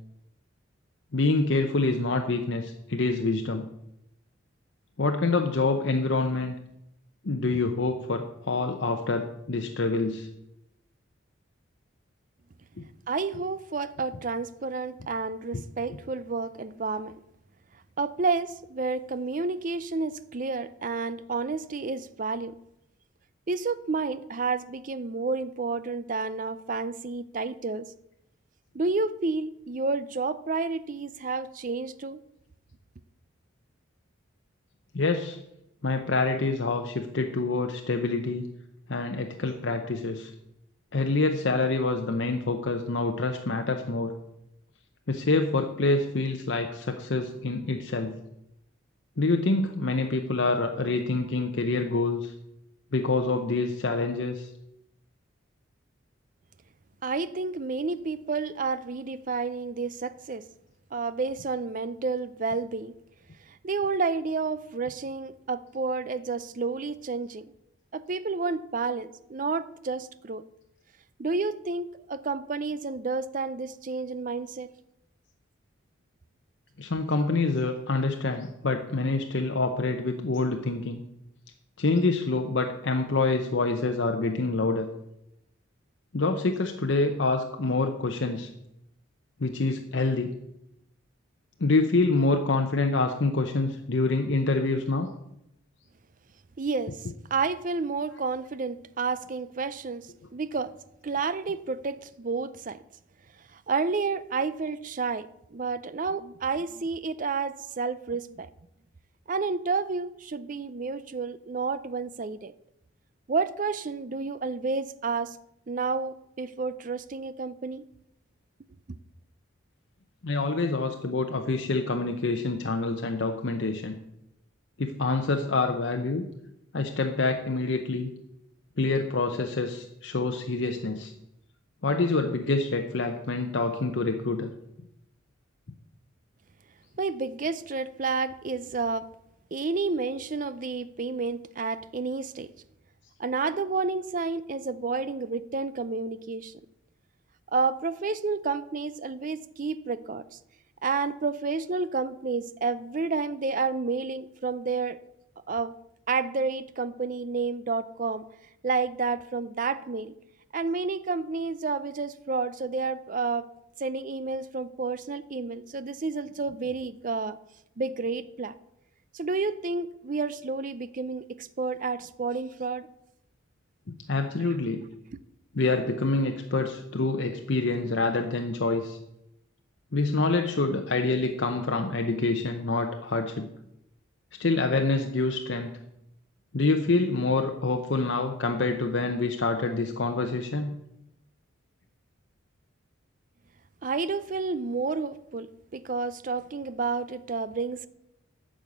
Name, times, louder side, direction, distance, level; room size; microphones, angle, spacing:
voice 1, 1.1-3.6 5.0-6.5 7.2-10.3 12.8-12.9 15.5-15.6 34.9-35.4 35.8-38.5 38.9-40.3 40.9-44.1 45.1-48.1 49.2-52.3 52.9-54.5 76.8-81.0 81.8-84.9 86.1-88.5 89.4-90.3 91.6-95.1 96.9-97.0 120.2-123.9 124.8-126.3 126.7-128.1 128.8-131.1 131.8-134.5 173.9-174.8 175.5-179.0 179.9-183.5 184.4-185.7 186.5-190.8, left 3 dB, 60° left, 0.7 m, -26 dB
voice 2, 13.1-17.1 18.0-22.6 23.5-27.9 28.7-32.2 57.0-60.5 60.9-62.9 63.5-67.5 67.9-70.4 71.2-74.7 96.6-100.7 101.0-102.8 103.5-108.5 109.3-112.5 113.3-115.4 115.7-117.8 118.9-119.0 137.0-139.1 139.5-142.5 143.2-146.5 147.5-150.4 150.8-155.0 155.5-155.7 156.1-158.3 158.6-160.1 160.5-163.5 163.8-167.4 167.8-168.5 169.1-172.9 193.8-197.9, right 4 dB, 40° right, 0.5 m, -30 dB
8.9 x 6.4 x 8.3 m
head